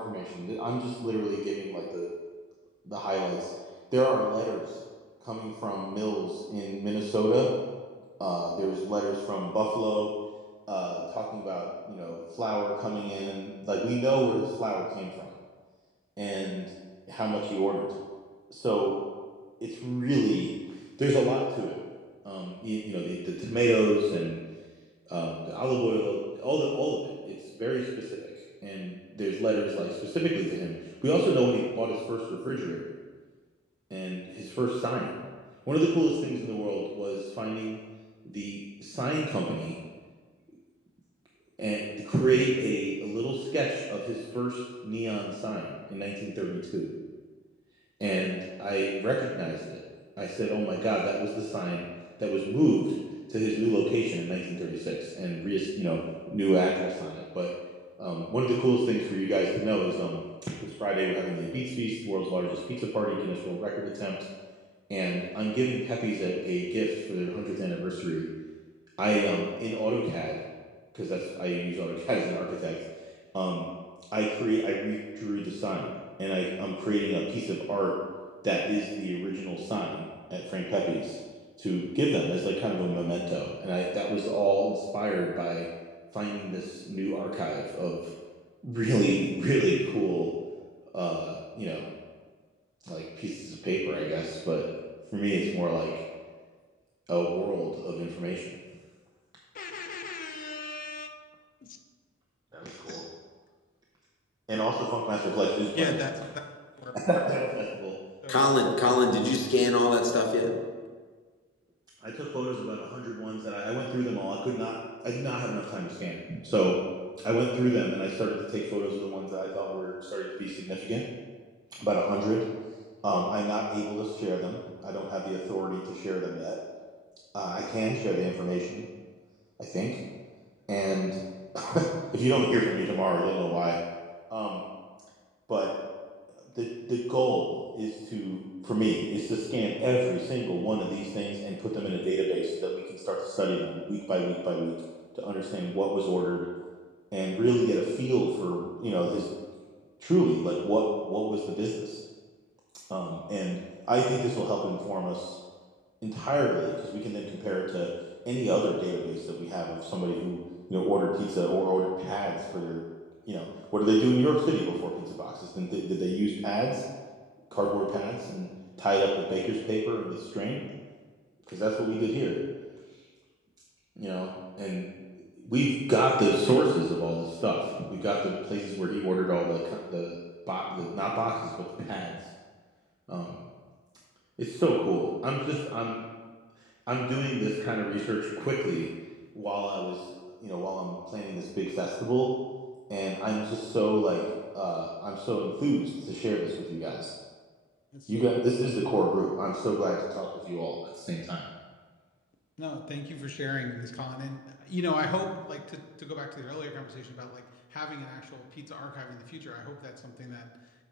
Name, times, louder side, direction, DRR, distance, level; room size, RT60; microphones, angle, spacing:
voice 1, 0.0-2.1 2.9-3.5 3.9-4.8 5.2-7.5 8.2-10.1 10.7-15.3 16.2-16.7 17.1-17.8 18.5-19.0 19.6-21.7 22.2-24.4 25.1-27.3 27.6-28.3 28.6-32.9 33.9-35.1 35.7-37.8 38.2-39.7 41.6-46.9 48.0-49.8 50.2-51.8 52.2-52.9 53.3-56.0 56.3-57.5 58.0-60.2 60.6-64.1 64.9-68.2 69.0-70.4 70.9-72.8 73.3-73.7 74.1-75.9 76.2-77.9 78.4-80.0 80.3-81.2 81.6-85.7 86.1-88.1 88.6-90.3 90.9-91.8 92.8-94.7 95.1-95.9 97.1-98.5 102.5-103.0 104.5-106.0 107.1-108.0 112.0-114.8 115.0-116.7 117.2-121.0 121.7-122.4 123.0-126.6 127.3-128.8 129.6-129.9 130.7-131.2 131.5-131.9 132.1-133.8 134.3-134.6 135.5-135.7 136.5-144.7 145.1-146.4 147.1-149.3 150.0-152.0 152.9-153.6 153.9-155.4 156.0-157.9 158.3-160.4 160.7-162.8 163.3-163.5 163.7-166.8 167.5-168.5 168.8-170.6 171.5-172.3 174.0-174.3 174.6-174.8 175.5-180.2 180.5-181.5 181.8-182.3 183.1-183.4 184.4-186.0 186.9-188.9 189.3-190.1 190.4-192.3 192.9-194.2 194.5-197.1 198.1-201.4, right 1 dB, 20° right, -3 dB, 0.6 m, -29 dB
voice 2, 99.5-101.1 101.6-101.8 102.9-103.0 105.7-106.3 106.8-106.9 108.2-108.4 197.9-198.2 202.6-207.4 207.7-210.5, left 3 dB, 45° left, 6 dB, 0.6 m, -36 dB
voice 3, 108.3-110.6, left 2 dB, 85° left, 4 dB, 0.9 m, -23 dB
7.8 x 4.3 x 4.3 m, 1.5 s
head